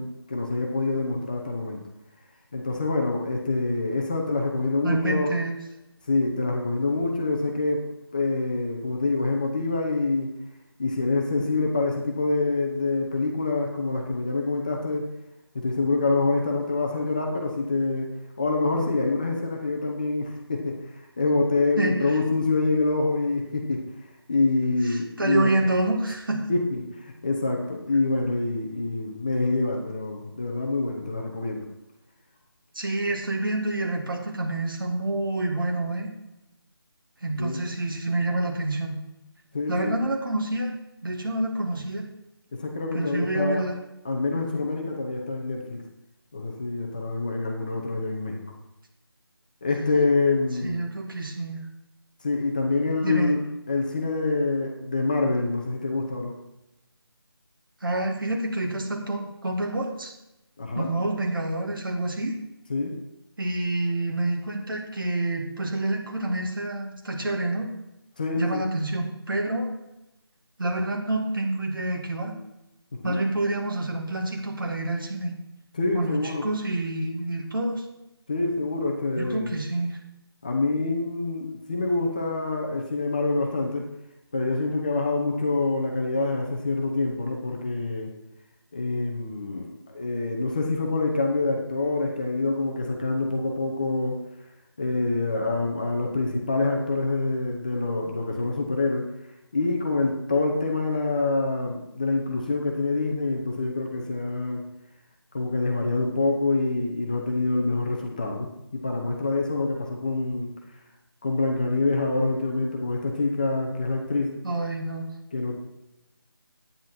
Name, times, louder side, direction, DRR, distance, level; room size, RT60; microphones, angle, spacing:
voice 1, 0.0-1.8 2.5-5.3 6.1-7.8 8.1-10.3 10.8-15.1 15.5-18.1 18.4-23.9 24.3-25.5 26.5-31.7 37.4-37.6 39.5-40.0 42.5-43.6 44.0-45.8 46.3-48.4 49.6-50.8 52.2-53.4 53.7-56.4 60.6-60.9 62.7-63.0 68.2-68.7 73.0-73.2 75.7-76.5 78.3-79.5 80.4-83.9 84.3-88.1 88.7-94.2 94.8-99.1 99.5-104.6 105.3-110.5 111.2-114.3 115.3-115.6, left 3 dB, 20° left, 1 dB, 0.8 m, -26 dB
voice 2, 4.8-5.6 21.8-22.2 24.8-26.5 32.7-36.1 37.2-39.0 39.7-40.7 41.0-42.0 42.9-43.8 50.6-51.6 53.0-53.4 57.8-60.1 60.7-62.3 63.4-67.7 68.4-69.7 70.6-72.3 73.0-75.3 75.9-77.8 79.2-80.0 114.4-115.1, right 2 dB, 55° right, 1 dB, 2.4 m, -27 dB
10.5 x 9.5 x 4.4 m, 0.91 s
figure-of-eight pair, 170°, 13 cm